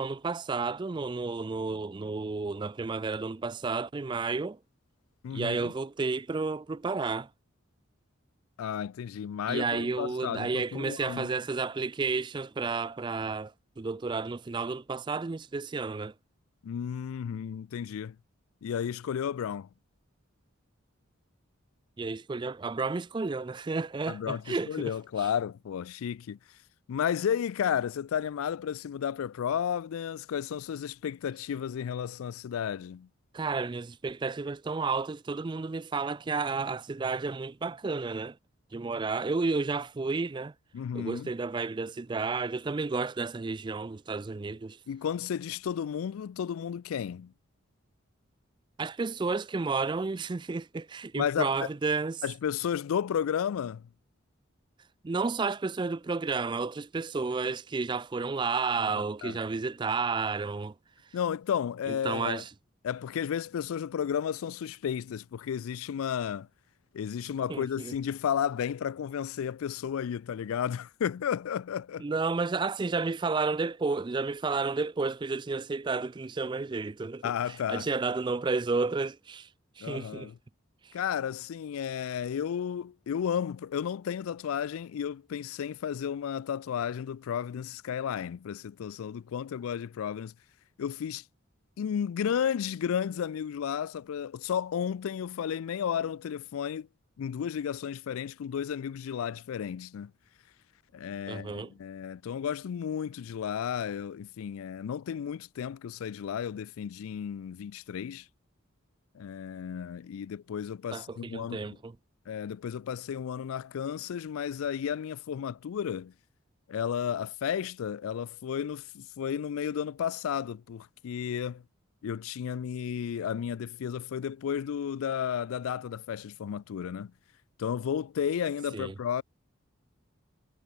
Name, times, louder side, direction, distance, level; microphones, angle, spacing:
voice 1, 0.0-4.6 5.3-7.3 9.5-16.1 22.0-24.9 33.3-38.4 38.7-40.5 40.9-44.8 48.8-52.2 55.0-60.7 61.9-62.5 67.5-67.9 72.0-79.5 79.8-80.3 80.8-80.9 101.3-101.7 110.9-112.0 128.7-128.9, right 4 dB, 20° right, 0.3 m, -31 dB
voice 2, 5.2-5.7 8.6-11.3 16.6-18.2 18.6-19.7 24.1-26.4 26.9-33.1 40.7-41.3 44.9-47.3 51.1-51.6 52.2-53.8 58.8-58.9 59.2-59.4 61.1-62.4 62.8-66.5 66.9-72.0 77.2-77.9 79.8-80.3 80.9-90.3 90.8-91.2 91.8-96.9 97.2-100.1 100.9-108.3 109.2-111.7 112.3-116.1 116.7-121.6 122.0-127.1 127.6-129.2, left 8 dB, 80° left, 0.3 m, -33 dB
head